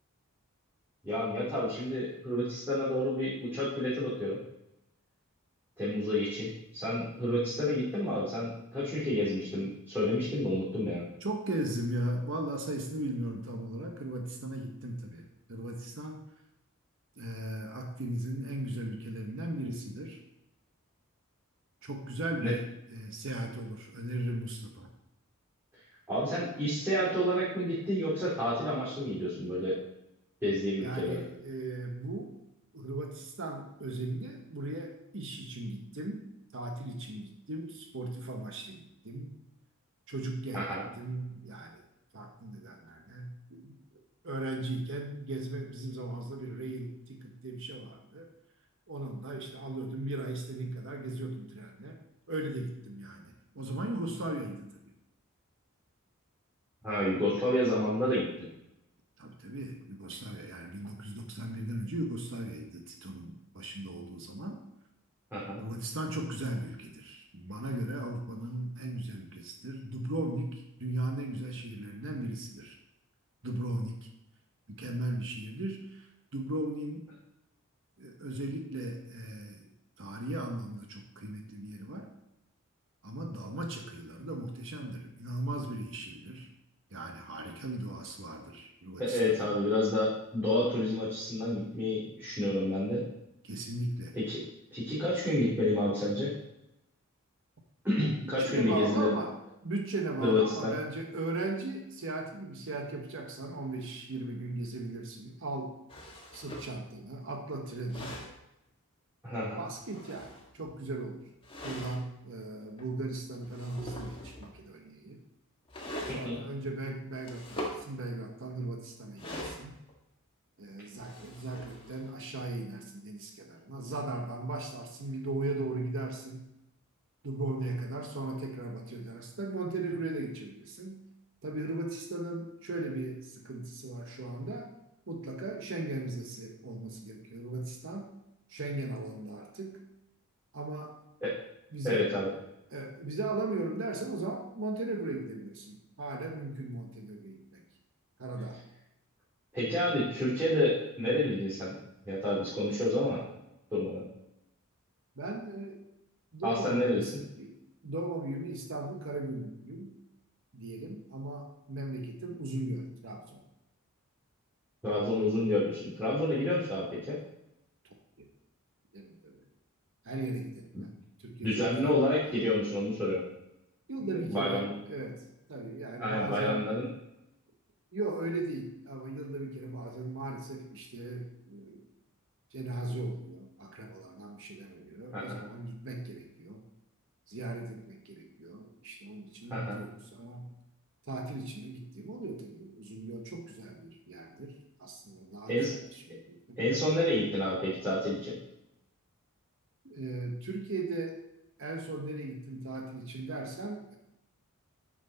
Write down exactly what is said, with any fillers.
Ya Nihat abi şimdi Hırvatistan'a doğru bir uçak bileti bakıyorum. Temmuz'a için. Sen Hırvatistan'a gittin mi abi? Sen kaç ülke gezmiştin? Söylemiştin de unuttum ya. Çok gezdim ya. Vallahi sayısını bilmiyorum tam olarak. Hırvatistan'a gittim tabii. Hırvatistan e, Akdeniz'in en güzel ülkelerinden birisidir. Çok güzel bir Ne? e, seyahat olur. Öneririm Mustafa. Abi sen iş seyahati olarak mı gittin yoksa tatil amaçlı mı gidiyorsun böyle gezdiğin Yani ülkelere? e, bu Hırvatistan özelinde buraya iş için gittim. Tatil için gittim. Sportif amaçlı gittim. Çocukken Aha. gittim. Yani farklı nedenlerle. Öğrenciyken gezmek bizim zamanımızda bir rail ticket diye bir şey vardı. Onun da işte alıyordum bir ay istediğin kadar geziyordum trenle. Öyle de gittim yani. O zaman Yugoslavya'ydı tabii. Ha, Yugoslavya zamanında da gittin. Tabii tabii Yugoslavya yani bin dokuz yüz doksan birden önce Yugoslavya'ydı Tito'nun başında olduğu zaman. Aha. Hırvatistan çok güzel bir ülkedir. Bana göre Avrupa'nın en güzel ülkesidir. Dubrovnik dünyanın en güzel şehirlerinden birisidir. Dubrovnik mükemmel bir şehirdir. Dubrovnik'in e, özellikle e, tarihi anlamda çok kıymetli bir yeri var. Ama Dalmaçya kıyıları da muhteşemdir. İnanılmaz bir yeşildir. Yani harika bir doğası vardır E- Evet Hırvatistan'ın. abi biraz da doğa turizmi açısından gitmeyi düşünüyorum ben de. Kesinlikle. Peki, peki kaç gün gitmeliyim abi sence? Kaç gün Bütçene bir bağlı gezilir ama bütçene bağlı ama Hırvatistan? bence öğrenci seyahati gibi bir seyahat yapacaksan on beş yirmi gün gezebilirsin. Al sırt çantanı, atla treni, Ha. bas git yani. Çok güzel olur. Buradan e, Bulgaristan'ı falan hızlı geç Makedonya'yı. Sonra önce Bel Belgrad'a gidersin, Belgrad'dan Hırvatistan'a gidersin. E, Zagreb, Zagreb'den aşağıya inersin deniz kenarına. Zadar'dan başlarsın, bir doğuya doğru gidersin. Dubrovnik'e kadar sonra tekrar batıya dönersin. Tabii Montenegro'ya da geçebilirsin. Tabii Hırvatistan'ın şöyle bir sıkıntısı var şu anda. Mutlaka Schengen vizesi olması gerekiyor. Hırvatistan Schengen alanında artık. Ama E- Evet vize abi. e, vize alamıyorum dersen o zaman Montenegro'ya gidebilirsin. Hala mümkün Montenegro'ya gitmek. Karadağ. Peki abi Türkiye'de nereliydin sen? Ya tabii biz konuşuyoruz ama durmadan. Ben e, Aslen doğma büyüme, nerelisin? doğma büyüme İstanbul Karagümrüklüyüm diyelim ama memleketim Uzungöl, Trabzon. Trabzon uzun görmüşsün. Trabzon'u biliyor musun abi peki? Çok giderim. Giderim tabii. Her yere giderim ben. Türkiye'de Düzenli çok olarak gidiyor musun onu soruyorum. yılda bir kere. Bayram, Evet. Tabii yani aynen bazen bayramların. yok öyle değil ama yılda bir kere bazen maalesef işte e, cenaze oluyor. Akrabalardan bir şeyler oluyor. O Aha, zaman gitmek gerekiyor. Ziyaret etmek gerekiyor. İşte onun için aha. gidiyoruz ama tatil için de gittiğim oluyor tabii. Uzungöl çok güzel bir yerdir. Aslında daha En, güzel bir şey olurdu. en son nereye gittin abi peki tatil için? Ee, Türkiye'de en son nereye gittim tatil için dersen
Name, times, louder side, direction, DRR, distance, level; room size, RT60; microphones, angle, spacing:
voice 1, 1.0-4.4 5.8-11.0 22.4-22.5 26.1-29.8 30.4-31.2 40.5-40.9 56.8-58.3 65.3-65.6 89.0-93.0 94.1-94.4 94.7-96.3 97.8-99.1 100.2-100.7 109.2-109.6 116.1-116.4 141.2-141.3 141.8-142.3 149.5-151.7 152.1-153.2 153.7-154.0 156.4-157.2 164.8-167.2 171.4-173.2 174.3-174.7 176.0-176.9 185.1-185.4 189.5-189.8 195.5-195.7 196.6-198.3, left 1 dB, 10° right, -10 dB, 2.9 m, -30 dB
voice 2, 11.2-16.2 17.2-20.2 21.8-22.6 22.9-24.9 30.8-32.3 32.7-36.2 36.5-39.4 40.1-41.9 42.1-48.3 48.9-52.0 52.3-54.7 59.2-64.6 65.6-72.8 73.4-74.1 74.7-77.0 78.0-79.7 80.0-82.1 83.0-86.5 86.9-89.5 93.4-94.1 98.0-99.3 99.6-105.8 106.3-108.2 109.6-111.2 111.6-115.2 116.1-119.8 120.6-126.5 127.2-131.1 131.4-134.7 135.1-138.1 138.5-139.8 140.5-141.0 141.7-142.0 142.7-147.6 148.2-148.6 155.2-155.8 156.3-157.6 157.8-160.0 160.5-163.4 167.8-168.3 168.9-169.4 170.0-170.7 171.2-172.0 173.9-176.7 177.9-181.9 182.5-186.6 187.3-190.5 191.0-196.6 199.8-201.2 201.6-204.0, right 2 dB, 60° right, 3 dB, 1.1 m, -38 dB
sound 1, 105.9-106.8 107.7-108.4 109.7-110.8 111.4-112.0 112.8-112.9 113.3-114.6 115.7-116.3 117.2-117.8 119.2-120.0 120.9-122.1, left 1 dB, 25° left, 1.6 m, -42 dB
9.6 x 6.2 x 4.0 m, 0.85 s
head